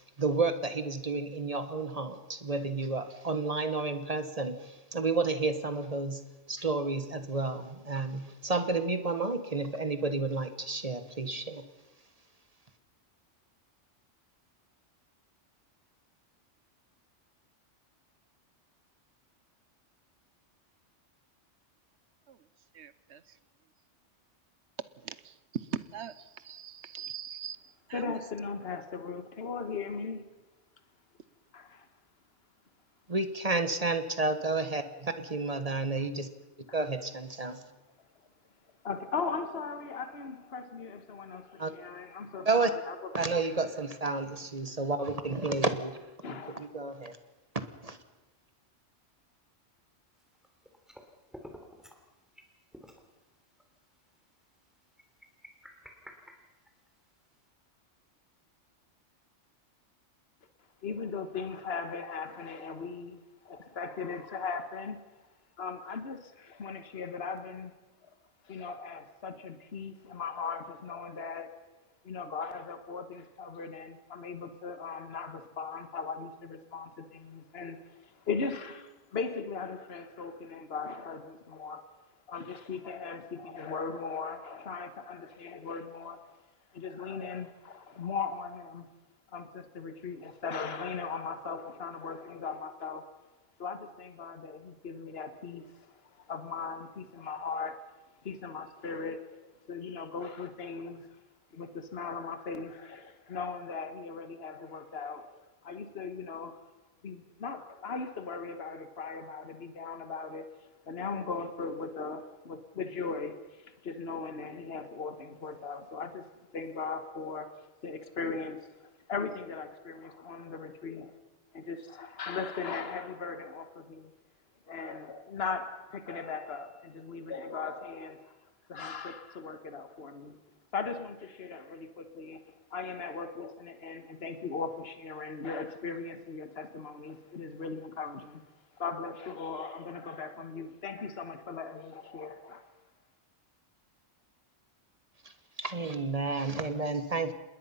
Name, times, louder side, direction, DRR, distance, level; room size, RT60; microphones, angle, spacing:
voice 1, 0.2-11.6 33.1-36.3 36.7-37.6 41.6-41.7 42.4-42.7 43.1-46.0 46.3-47.2 47.5-48.0 145.6-147.3, right 3 dB, 30° right, 9 dB, 1.4 m, -31 dB
voice 2, 22.7-23.4 25.0-28.2, right 8 dB, 70° right, 15 dB, 1.2 m, -41 dB
voice 3, 27.9-30.2 31.5-31.9 38.8-43.6 46.2-46.7 60.8-65.0 65.6-67.7 68.4-71.5 72.0-81.8 82.3-86.2 86.7-88.9 89.3-93.0 93.6-97.8 98.2-99.4 99.7-101.1 101.5-106.6 107.0-116.3 116.5-117.5 117.8-121.2 121.5-124.1 124.7-128.4 128.7-130.4 130.7-132.4 132.7-138.5 138.7-142.7, left 5 dB, 55° left, 8 dB, 1.6 m, -38 dB
sound 1, 50.2-51.1 51.3-52.0 52.3-52.5 52.7-53.0 53.6-53.7 55.0-57.1, equal, ahead, 3.0 m, -51 dB
27.0 x 20.5 x 5.7 m, 1.1 s
omnidirectional pair, 1.2 m